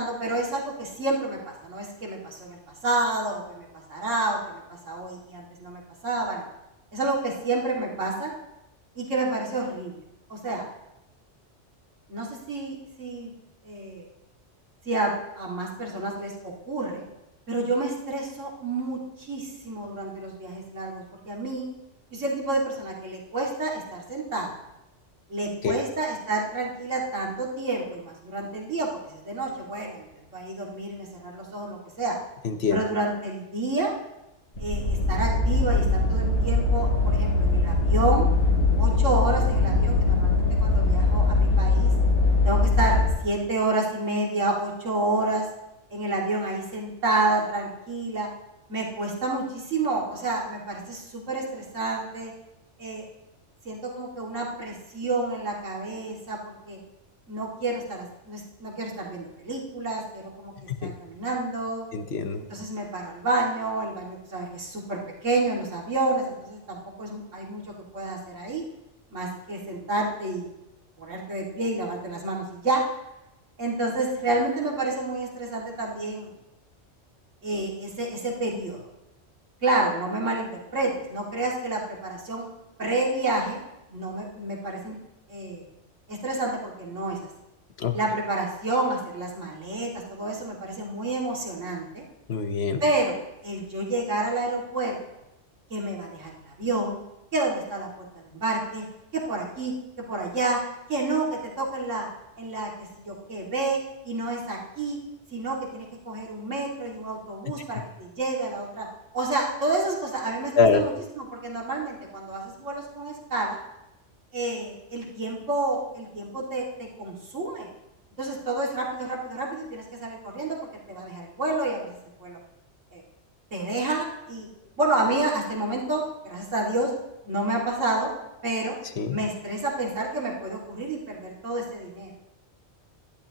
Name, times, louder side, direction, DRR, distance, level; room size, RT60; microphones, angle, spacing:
voice 1, 0.0-6.5 6.9-8.3 8.9-10.0 10.3-10.6 12.1-13.3 13.6-14.1 14.9-17.0 17.5-21.7 22.1-24.5 25.3-30.1 30.3-32.1 32.7-33.9 34.6-38.3 38.8-41.9 42.4-45.5 45.9-48.3 48.7-52.3 52.8-53.0 53.6-56.8 57.3-61.8 62.4-67.6 67.9-68.6 69.1-70.5 71.0-72.8 73.6-76.3 77.4-78.8 79.6-82.5 82.8-83.6 83.9-85.0 85.3-85.7 86.1-87.3 87.9-92.0 92.8-95.0 95.7-97.0 97.3-98.8 99.1-99.7 100.1-100.6 100.9-102.1 102.4-102.7 103.0-105.0 105.3-108.9 109.1-113.6 114.3-117.7 118.2-122.4 122.9-123.0 123.5-124.5 124.8-126.9 127.3-128.1 128.4-128.8 129.1-132.1, right 2 dB, 85° right, -2 dB, 2.6 m, -29 dB
voice 2, 32.4-32.8 60.8-60.9 61.9-62.4 87.8-88.0 92.3-92.8 110.6-110.8 129.0-129.2, left 5 dB, 60° left, 7 dB, 1.2 m, -23 dB
sound 1, 34.5-43.1, left 3 dB, 80° left, 4.6 m, -21 dB
17.0 x 12.0 x 2.9 m, 0.92 s
omnidirectional pair, 1.2 m